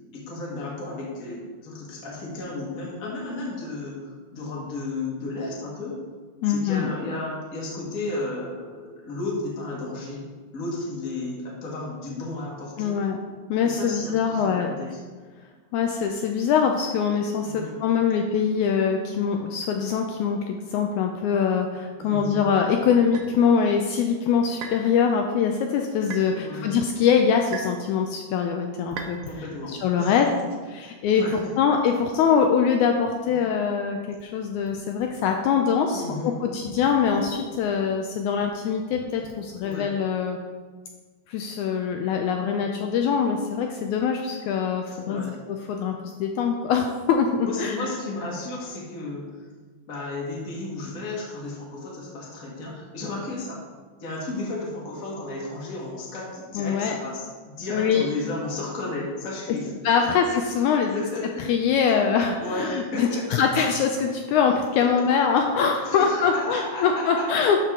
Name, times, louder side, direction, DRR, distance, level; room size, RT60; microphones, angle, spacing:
voice 1, 0.1-6.0 6.4-8.8 9.0-10.2 10.5-13.0 13.6-15.0 17.4-17.7 22.0-22.4 26.3-26.8 29.2-30.1 31.2-31.3 33.3-33.5 35.9-36.3 39.6-39.9 44.9-45.3 47.4-49.2 49.9-53.6 54.0-59.7 59.9-60.1 60.9-61.4 62.4-63.4 65.9-67.5, left 2 dB, 35° left, -4 dB, 1.6 m, -33 dB
voice 2, 6.4-6.9 12.8-13.2 13.5-14.7 15.7-29.2 29.8-30.3 30.7-40.4 41.3-47.8 56.5-56.9 57.7-58.1 59.9-61.0 61.5-67.6, left 6 dB, 80° left, 3 dB, 1.9 m, -23 dB
sound 1, 23.1-23.3 24.6-24.9 26.1-26.3 27.5-27.8 29.0-29.2, right 5 dB, 80° right, 1.4 m, -35 dB
11.5 x 4.5 x 3.6 m, 1.4 s
omnidirectional pair, 3.6 m